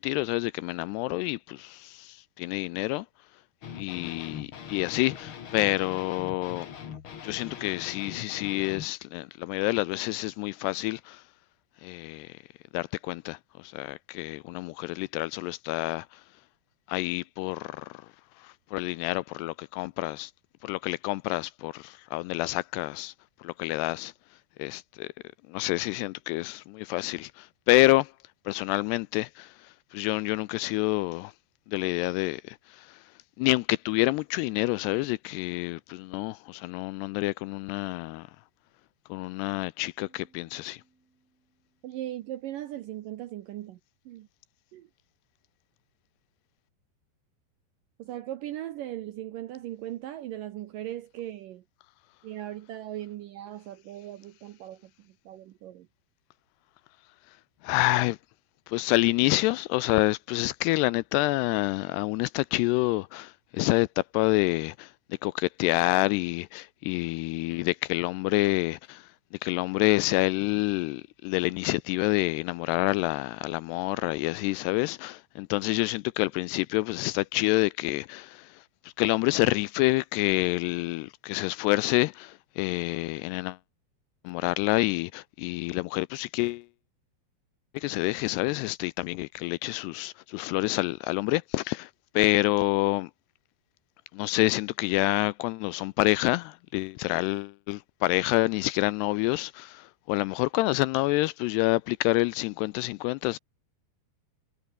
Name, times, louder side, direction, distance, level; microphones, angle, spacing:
voice 1, 0.0-3.1 3.7-6.7 7.2-11.2 11.8-12.4 12.7-16.2 16.9-18.1 18.4-20.3 20.6-23.1 23.4-24.1 24.6-25.1 25.5-28.1 28.5-31.3 31.7-33.1 33.4-38.3 39.1-40.8 57.3-57.4 57.6-58.2 58.7-83.6 84.2-86.7 87.7-93.1 94.1-103.4, left 20 dB, 85° left, 2.5 m, -28 dB
sound 1, 3.6-8.9, left 8 dB, 60° left, 1.4 m, -42 dB
sound 2, 40.0-43.0, right 4 dB, 55° right, 8.8 m, -68 dB
voice 2, 41.8-43.8 44.1-44.3 44.7-44.9 48.0-51.6 52.2-55.9, right 13 dB, 75° right, 2.0 m, -38 dB
omnidirectional pair, 5.1 m